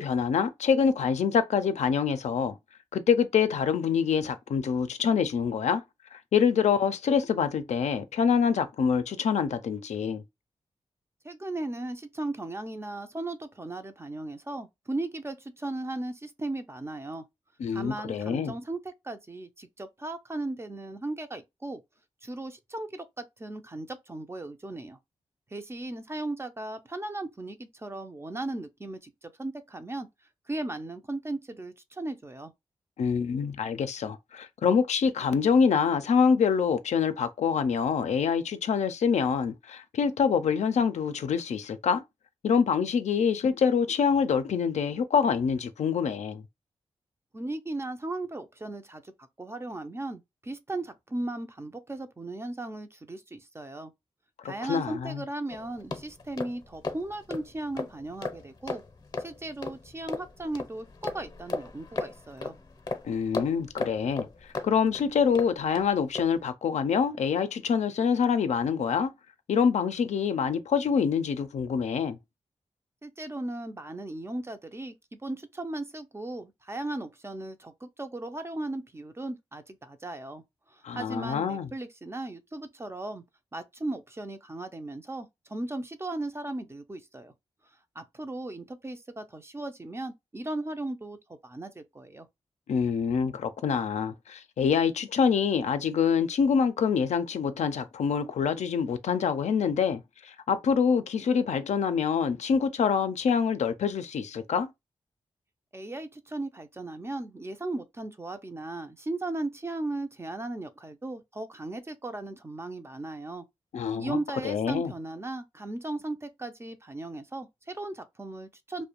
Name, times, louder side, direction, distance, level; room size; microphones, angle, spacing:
voice 1, 0.0-2.6 2.9-5.8 6.1-10.2 17.6-18.5 33.0-42.0 42.4-46.4 54.4-55.2 63.0-64.3 64.6-69.1 69.5-72.2 80.8-81.7 92.7-104.7 113.7-114.9, left 6 dB, 75° left, 0.4 m, -26 dB
voice 2, 11.2-17.2 17.7-21.8 22.2-25.0 25.5-30.1 30.5-32.5 47.3-49.1 49.4-53.9 54.4-58.8 59.2-62.6 73.0-74.9 75.2-80.4 80.7-83.2 83.5-87.3 88.0-92.3 105.7-113.4 114.0-118.8, right 2 dB, 20° right, 0.4 m, -37 dB
sound 1, 55.5-65.8 66.1-66.4, left 3 dB, 35° left, 0.6 m, -37 dB
2.3 x 2.1 x 2.9 m
cardioid pair, 55°, 12 cm